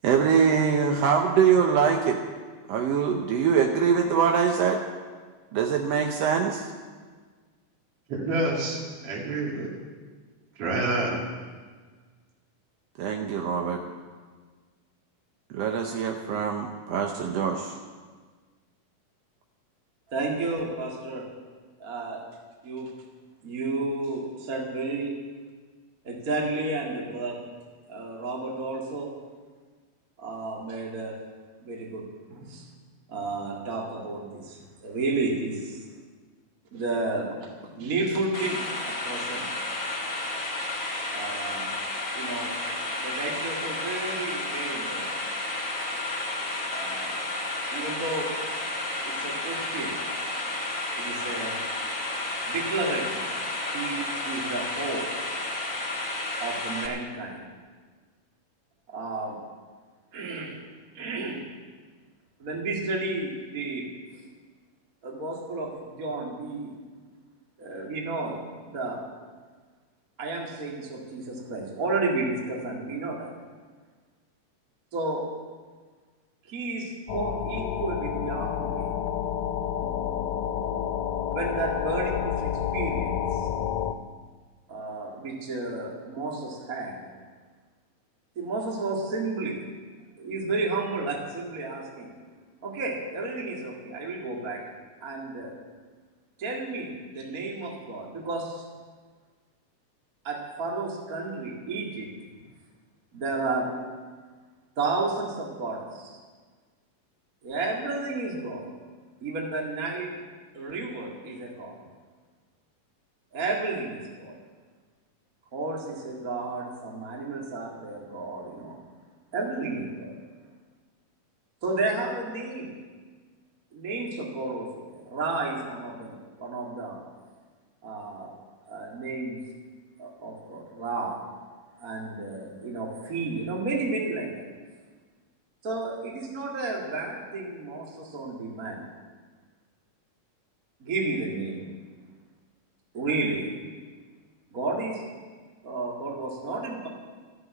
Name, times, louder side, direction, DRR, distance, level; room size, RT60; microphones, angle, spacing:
voice 1, 0.0-2.2 2.7-4.8 5.5-6.6 13.0-13.8 15.5-17.7, right 7 dB, 70° right, 3 dB, 1.6 m, -23 dB
voice 2, 8.1-9.7 10.6-11.2, right 2 dB, 50° right, -3 dB, 2.9 m, -28 dB
voice 3, 20.1-21.3 21.8-22.3 22.6-22.9 23.4-25.1 26.0-27.4 27.9-29.1 30.2-31.1 31.6-32.7 33.1-35.9 36.7-37.4 37.8-39.6 41.1-41.7 42.1-42.5 43.0-45.1 46.7-47.1 47.7-48.3 49.1-50.0 51.0-51.5 52.4-53.4 53.7-55.0 56.4-57.5 58.9-59.4 60.1-60.6 60.9-61.5 62.4-63.9 65.0-66.8 67.6-68.4 68.6-69.0 70.2-73.3 74.9-75.3 76.5-78.9 81.3-83.5 84.7-87.0 88.4-89.6 90.2-92.2 92.6-94.6 95.0-95.5 96.4-98.6 100.2-102.1 103.1-103.8 104.8-106.2 107.4-108.6 109.2-110.2 110.5-111.8 113.3-114.4 115.5-118.8 119.3-120.1 121.6-122.8 123.7-127.0 127.8-128.3 128.7-129.4 130.0-131.2 131.8-134.4 135.6-138.8 140.8-141.7 142.9-143.5 144.5-145.0 145.6-146.9, right 3 dB, 30° right, -2 dB, 2.1 m, -32 dB
sound 1, 38.3-56.9, left 2 dB, 25° left, 2.8 m, -32 dB
sound 2, 77.1-83.9, left 9 dB, 75° left, 2.0 m, -29 dB
14.0 x 8.0 x 9.5 m, 1.5 s
omnidirectional pair, 3.7 m